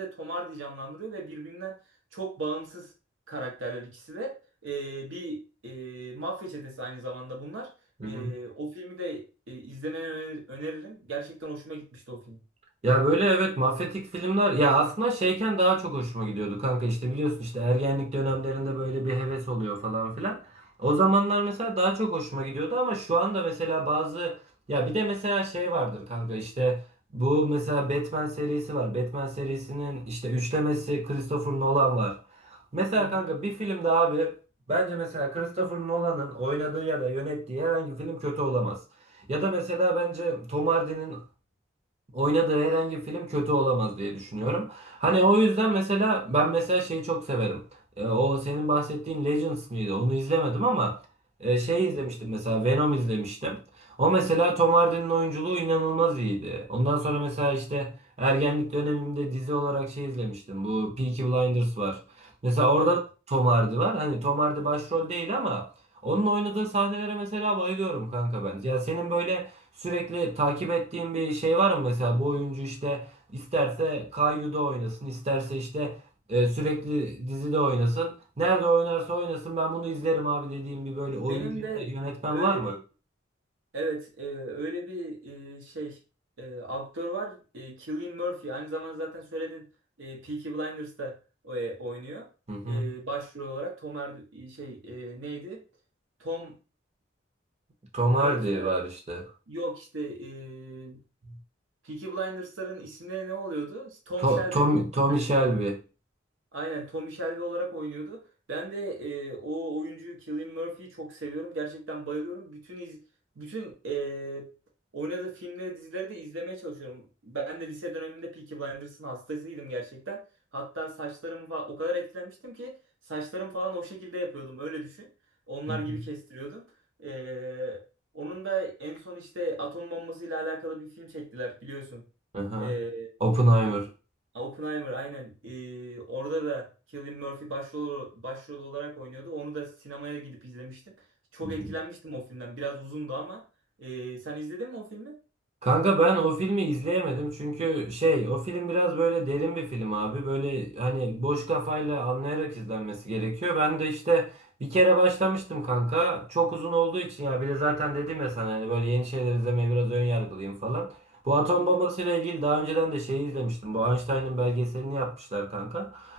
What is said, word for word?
Tom Hardy canlandırıyor ve birbirinden çok bağımsız karakterler ikisi de. Ee, bir e, mafya çetesi aynı zamanda bunlar. Hı hı. Ee, o filmi de e, izlemeni öner- öneririm. Gerçekten hoşuma gitmişti o film. Ya böyle evet mafyatik filmler ya aslında şeyken daha çok hoşuma gidiyordu kanka işte biliyorsun işte ergenlik dönemlerinde böyle bir heves oluyor falan filan. O zamanlar mesela daha çok hoşuma gidiyordu ama şu anda mesela bazı ya bir de mesela şey vardır kanka işte bu mesela Batman serisi var. Batman serisinin işte üçlemesi Christopher Nolan var. Mesela kanka bir filmde abi bence mesela Christopher Nolan'ın oynadığı ya da yönettiği herhangi bir film kötü olamaz. Ya da mesela bence Tom Hardy'nin oynadığı herhangi bir film kötü olamaz diye düşünüyorum. Hani o yüzden mesela ben mesela şeyi çok severim. E, o senin bahsettiğin Legends miydi? Onu izlemedim ama e, şey izlemiştim mesela Venom izlemiştim. O mesela Tom Hardy'nin oyunculuğu inanılmaz iyiydi. Ondan sonra mesela işte ergenlik dönemimde dizi olarak şey izlemiştim. Bu Peaky Blinders var. Mesela orada Tom Hardy var. Hani Tom Hardy başrol değil ama onun oynadığı sahnelere mesela bayılıyorum kanka ben. Ya senin böyle sürekli takip ettiğin bir şey var mı mesela bu oyuncu işte isterse Kayu'da oynasın, isterse işte e, sürekli dizide oynasın. Nerede oynarsa oynasın ben bunu izlerim abi dediğim bir böyle Benim oyuncu ya da de yönetmen var öyle mı? bir evet e, öyle bir e, şey e, aktör var. E, Cillian Murphy. Aynı zamanda zaten söyledin e, Peaky Blinders'ta e, oynuyor. Hı hı. E, başrol olarak Tom Hardy şey e, neydi? Tom Tom neydi Hardy ya? var işte. Yok işte e, Peaky Blinders'ların isimleri ne oluyordu? Tom To- Shelby. Tom Tommy Shelby. Aynen Tommy Shelby olarak oynuyordu. Ben de e, o oyuncuyu Cillian Murphy'yi çok seviyorum. Gerçekten bayılıyorum. Bütün iz, bütün e, oynadığı filmleri, dizileri de izlemeye çalışıyorum. Ben de lise döneminde Peaky Blinders'ın hastasıydım gerçekten. Hatta saçlarımı falan o kadar etkilenmiştim ki saçlarımı falan o şekilde yapıyordum. Öyle düşün. Hı Onlar hı. gibi kestiriyordum. E, onun da en son işte atom bombasıyla alakalı bir film çektiler biliyorsun. Aha. E, Oppenheimer. Oppenheimer aynen. Ee, orada da Cillian Murphy başrol, başrol olarak oynuyordu. Onu da sinemaya gidip izlemiştim. Hı Çok hı. etkilenmiştim o filmden. Biraz uzundu ama. Ee, sen izledin mi o filmi? Kanka ben o filmi izleyemedim çünkü şey o film biraz böyle derin bir film abi böyle hani boş kafayla anlayarak izlenmesi gerekiyor. Ben de işte bir kere başlamıştım kanka çok uzun olduğu için ya bir de zaten dedim ya sana hani böyle yeni şeyler izlemeye biraz ön yargılıyım falan. Bu atom bombası ile ilgili daha önceden de şeyi izlemiştim bu Einstein'ın belgeselini yapmışlar kanka.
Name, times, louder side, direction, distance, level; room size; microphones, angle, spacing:
voice 1, 0.0-1.8 2.1-2.9 3.3-4.4 4.6-7.7 8.0-12.4 33.0-33.3 51.6-51.8 62.8-63.0 81.3-82.8 83.7-86.0 86.4-89.7 90.0-91.2 91.4-92.3 92.6-95.6 96.2-96.6 98.2-98.7 99.5-101.0 101.8-104.7 106.5-113.0 113.4-114.5 114.9-120.2 120.5-122.8 123.1-125.1 125.5-126.6 127.0-127.8 128.1-132.0 132.6-133.1 133.6-133.7 134.3-140.9 141.3-143.4 143.8-145.2 161.5-161.8, right 2 dB, 85° right, 0.8 m, -36 dB
voice 2, 8.0-8.3 12.8-24.4 24.7-26.8 27.1-32.2 32.7-34.3 34.7-38.8 39.3-41.2 42.1-47.6 48.0-51.0 51.4-63.0 63.3-65.7 66.0-69.5 69.8-76.0 76.3-82.7 92.5-92.9 97.9-99.3 101.2-101.3 104.2-105.8 125.7-125.8 132.3-132.7 133.2-133.9 141.4-141.5 145.6-154.3 154.6-160.9 161.2-166.1, right 2 dB, 35° right, 0.5 m, -26 dB
2.4 x 2.2 x 2.7 m
head